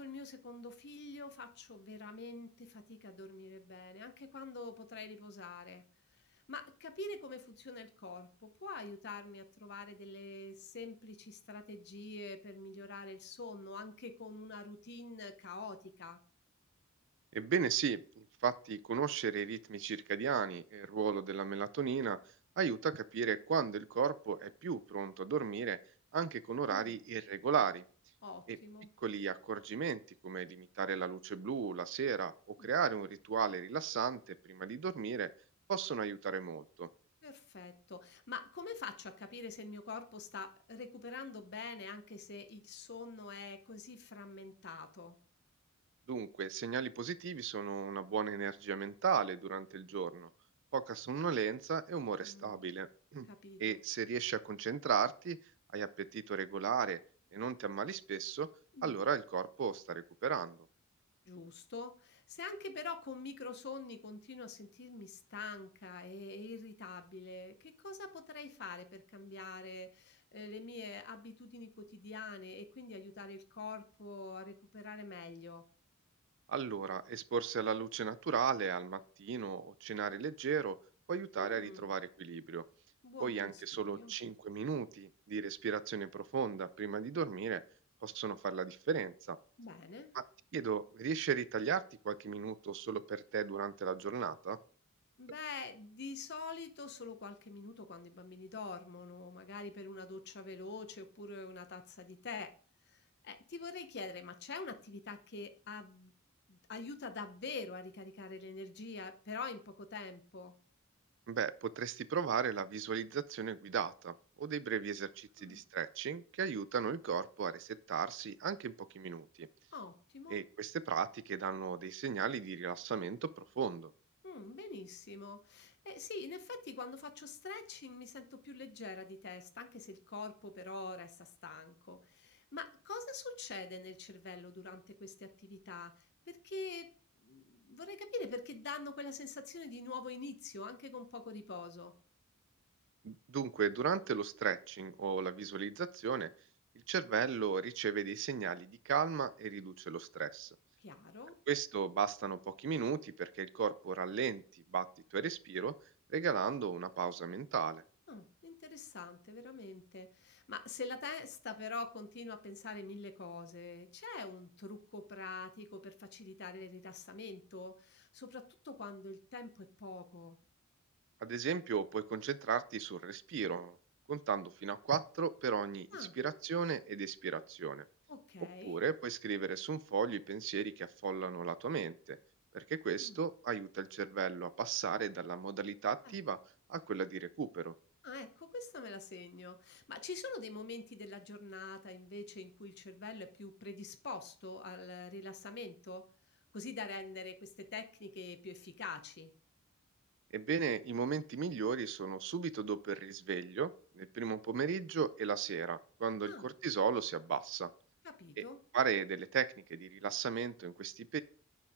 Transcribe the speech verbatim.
il mio secondo figlio faccio veramente fatica a dormire bene, anche quando potrei riposare. Ma capire come funziona il corpo può aiutarmi a trovare delle semplici strategie per migliorare il sonno, anche con una routine caotica? Ebbene sì, infatti conoscere i ritmi circadiani e il ruolo della melatonina aiuta a capire quando il corpo è più pronto a dormire anche con Mm, orari irregolari. E ottimo. piccoli accorgimenti come limitare la luce blu la sera o creare un rituale rilassante prima di dormire possono aiutare molto. Perfetto, ma come faccio a capire se il mio corpo sta recuperando bene anche se il sonno è così frammentato? Dunque, segnali positivi sono una buona energia mentale durante il giorno, poca sonnolenza e umore Mm, stabile. E capito. se riesci a concentrarti, hai appetito regolare e non ti ammali spesso, Mm, allora il corpo sta recuperando. giusto. Se anche però con microsonni continuo a sentirmi stanca e e irritabile, che cosa potrei fare per cambiare eh, le mie abitudini quotidiane e quindi aiutare il corpo a recuperare meglio? Allora, esporsi alla luce naturale al mattino o cenare leggero può aiutare a Mm, ritrovare equilibrio. buon Poi anche solo consiglio. cinque minuti di respirazione profonda prima di dormire possono fare la differenza. Bene. Ma ti chiedo, riesci a ritagliarti qualche minuto solo per te durante la giornata? Beh, di solito solo qualche minuto quando i bambini dormono, magari per una doccia veloce oppure una tazza di tè. Eh, ti vorrei chiedere, ma c'è un'attività che a- aiuta davvero a ricaricare l'energia, però in poco tempo? Beh, potresti provare la visualizzazione guidata o dei brevi esercizi di Mm, stretching che aiutano il corpo a resettarsi anche in pochi minuti. ottimo. E queste pratiche danno dei segnali di rilassamento profondo. Mm, benissimo. Eh, sì, in effetti quando faccio stretching mi sento più leggera di testa, anche se il corpo però resta stanco. Ma cosa succede nel cervello durante queste attività? Perché mm, vorrei capire perché danno quella sensazione di nuovo inizio, anche con poco riposo. Dunque, durante lo stretching o la visualizzazione, il cervello riceve dei segnali di calma e riduce lo stress. Per Chiaro? questo bastano pochi minuti perché il corpo rallenti battito e respiro, regalando una pausa mentale. Ah, interessante, veramente. Ma se la testa però continua a pensare mille cose, c'è un trucco pratico per facilitare il rilassamento, soprattutto quando il tempo è poco? Ad esempio, puoi concentrarti sul respiro, contando fino a quattro per ogni Ah, ispirazione ed espirazione. ok. Oppure puoi scrivere su un foglio i pensieri che affollano la tua mente, perché Mm, questo aiuta il cervello a passare dalla modalità eh. attiva a quella di recupero. Ah, ecco, questa me la segno. Ma ci sono dei momenti della giornata invece in cui il cervello è più predisposto al rilassamento, così da rendere queste tecniche più efficaci? Ebbene, i momenti migliori sono subito dopo il risveglio, nel primo pomeriggio e la sera, quando il Ah, cortisolo si abbassa. E capito? fare delle tecniche di rilassamento in questi periodi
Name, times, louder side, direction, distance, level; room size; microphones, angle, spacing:
voice 1, 0.0-5.8 6.3-16.2 26.7-27.0 28.2-28.9 32.6-32.7 37.2-45.2 52.2-52.6 53.3-53.8 58.7-59.0 61.3-75.6 81.4-81.9 83.0-84.1 89.6-90.1 95.2-102.6 102.9-106.1 106.5-110.5 115.4-115.6 119.7-120.4 124.2-136.9 137.2-141.9 150.8-151.4 158.1-170.4 175.9-176.2 178.1-178.8 183.0-183.2 186.0-186.2 188.0-196.1 196.5-199.3 206.2-206.5 208.0-208.6, left 3 dB, 50° left, 0.8 m, -46 dB
voice 2, 17.3-22.2 22.6-25.8 26.1-27.8 28.5-28.6 29.0-35.3 35.7-36.9 46.1-50.3 50.7-53.3 53.6-55.4 55.7-57.0 57.3-58.5 58.8-60.6 76.5-80.8 81.1-82.6 83.2-87.6 88.0-89.4 90.1-90.2 90.5-94.6 111.3-119.5 120.3-123.9 143.0-146.3 146.9-150.5 151.5-155.8 156.1-157.8 171.2-173.8 174.1-175.9 176.2-177.9 178.6-182.2 182.5-186.4 186.7-187.7 200.3-207.7 208.4-208.5 208.7-211.2, right 6 dB, 60° right, 0.4 m, -36 dB
9.9 x 4.4 x 3.5 m
head